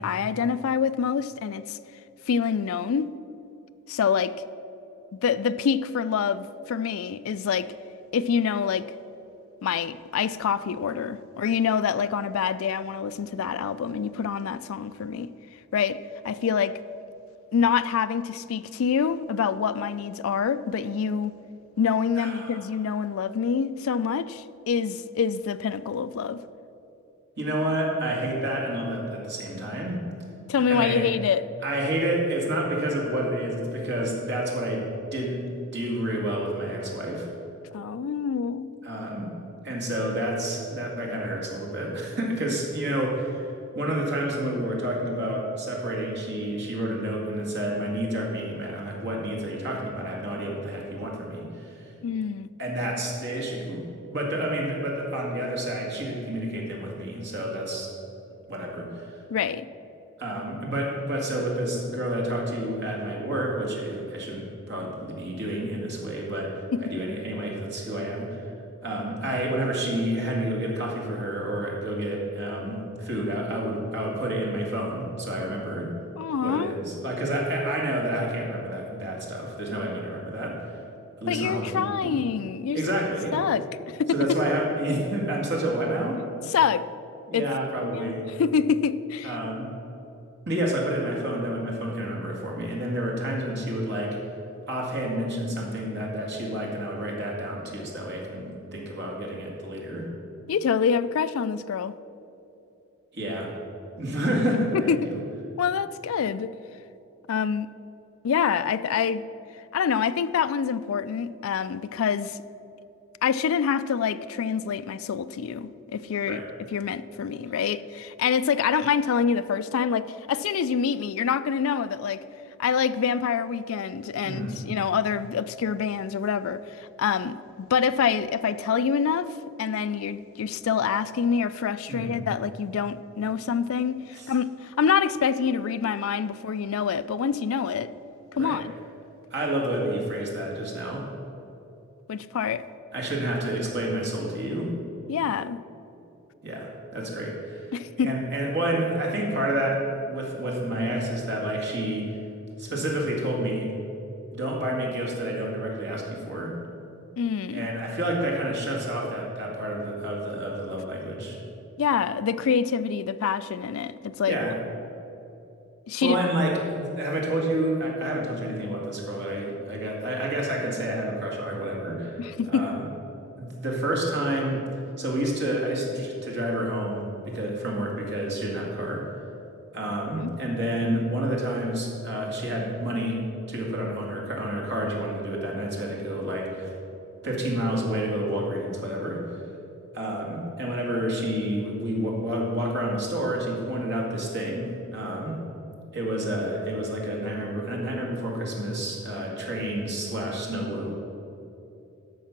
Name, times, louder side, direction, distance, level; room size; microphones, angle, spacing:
voice 1, 0.0-1.8 2.3-3.1 3.9-4.3 5.2-7.7 8.1-8.9 9.6-15.3 15.7-16.0 16.2-16.8 17.5-21.4 21.8-26.4 30.5-31.4 37.7-38.7 52.0-52.5 59.3-59.7 66.7-66.8 76.2-76.8 81.3-82.8 83.3-84.4 86.5-86.9 87.3-87.5 87.8-88.1 88.4-89.3 100.5-101.9 104.7-105.1 105.6-106.5 107.3-107.7 108.2-109.2 109.7-112.4 113.2-116.4 116.7-122.2 122.6-129.3 129.6-137.9 138.3-138.7 142.1-142.7 145.1-145.6 147.7-148.1 157.2-157.7 161.8-164.5 165.9-166.2 172.2-172.7 180.2-180.3, left 7 dB, 80° left, 0.4 m, -26 dB
voice 2, 22.2-22.6 27.4-30.0 30.7-31.0 31.6-34.9 35.1-35.4 35.7-37.3 38.8-39.3 39.6-43.5 43.7-51.9 52.6-57.9 58.5-59.1 60.2-66.5 66.8-68.4 68.8-75.9 76.4-80.8 81.2-82.2 82.7-83.4 84.1-86.2 87.3-88.3 89.2-89.7 90.5-94.2 94.7-100.1 103.1-103.5 104.0-105.2 116.3-116.5 124.2-124.6 131.9-132.1 134.2-134.3 138.4-138.6 139.3-141.1 142.9-144.7 146.4-147.7 148.0-152.1 152.6-153.7 154.3-156.6 157.5-161.4 164.3-164.6 166.0-172.2 172.5-172.9 173.4-174.6 175.0-179.0 179.7-183.2 183.5-186.7 187.2-189.3 189.9-195.4 195.9-200.9, right 1 dB, 55° right, 2.1 m, -29 dB
13.0 x 5.5 x 5.9 m
head